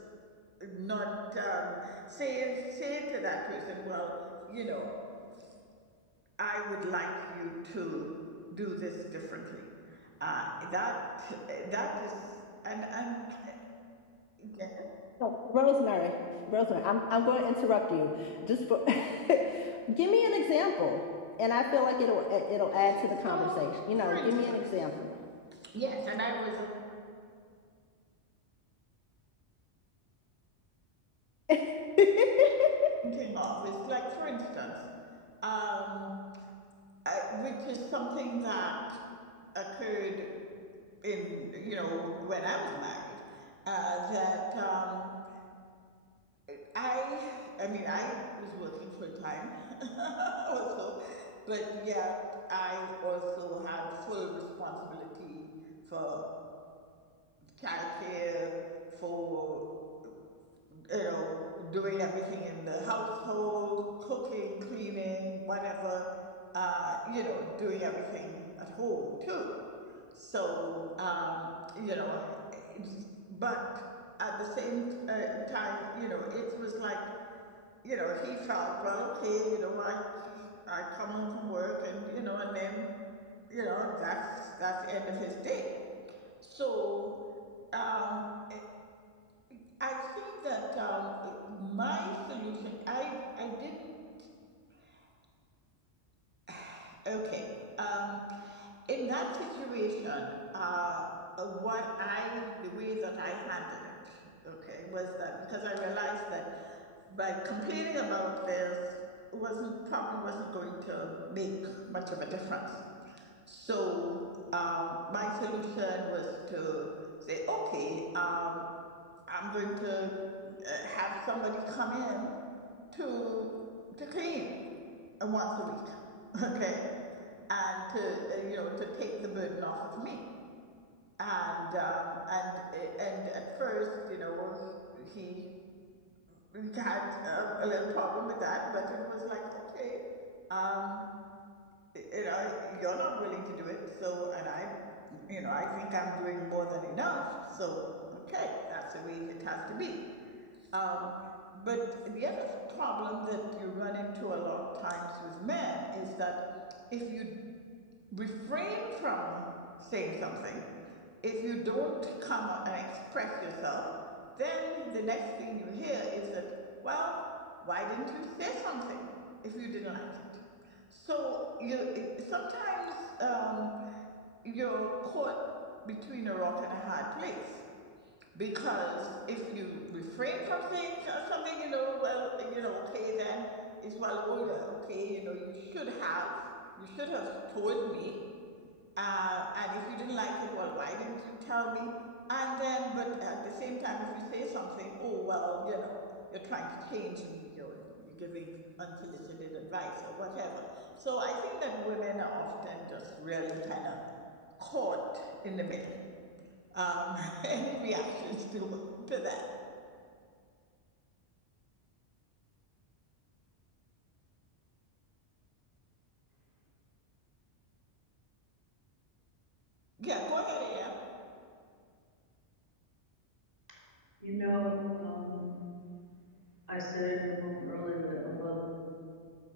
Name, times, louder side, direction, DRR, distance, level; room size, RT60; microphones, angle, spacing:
voice 1, 0.6-4.1 4.5-4.9 6.4-8.1 8.5-12.3 12.6-13.6 14.4-14.8 22.7-22.8 23.3-23.6 24.0-24.5 25.6-26.7 33.0-34.8 35.4-36.4 37.0-39.0 39.5-40.3 41.0-45.1 46.5-49.5 49.8-52.2 52.5-55.5 55.9-56.2 57.4-58.5 59.0-59.6 60.0-60.1 60.7-66.1 66.5-69.5 70.2-71.5 71.8-73.0 73.3-73.6 74.2-77.0 77.8-82.9 83.5-85.7 86.1-86.2 86.4-87.2 87.7-88.2 88.5-88.6 89.5-94.3 96.5-97.5 97.8-101.1 101.4-109.0 109.3-112.8 113.1-114.3 114.5-116.9 117.2-118.6 119.3-120.1 120.4-122.3 122.9-123.5 124.0-124.6 125.2-126.0 126.3-130.2 131.2-134.6 134.9-135.5 136.3-140.0 140.5-141.1 141.9-144.8 145.1-147.8 148.1-150.0 150.7-151.2 151.5-156.3 156.9-157.3 158.1-159.5 159.8-161.0 161.2-163.8 164.4-166.5 166.8-167.2 167.6-169.1 169.4-170.2 170.9-174.0 174.4-175.4 175.8-177.6 178.3-183.5 183.8-186.3 186.7-188.2 189.0-191.9 192.3-196.0 196.3-204.0 204.6-205.9 206.7-209.4 220.0-221.0, right 1 dB, 10° right, 1 dB, 1.0 m, -36 dB
voice 2, 15.2-21.0 21.4-25.1 31.5-31.6 32.0-32.9, left 6 dB, 75° left, 4 dB, 0.8 m, -28 dB
voice 3, 224.2-225.5 226.7-228.6, left 1 dB, 35° right, -5 dB, 3.1 m, -34 dB
12.0 x 4.8 x 7.0 m, 2.2 s
omnidirectional pair, 1.2 m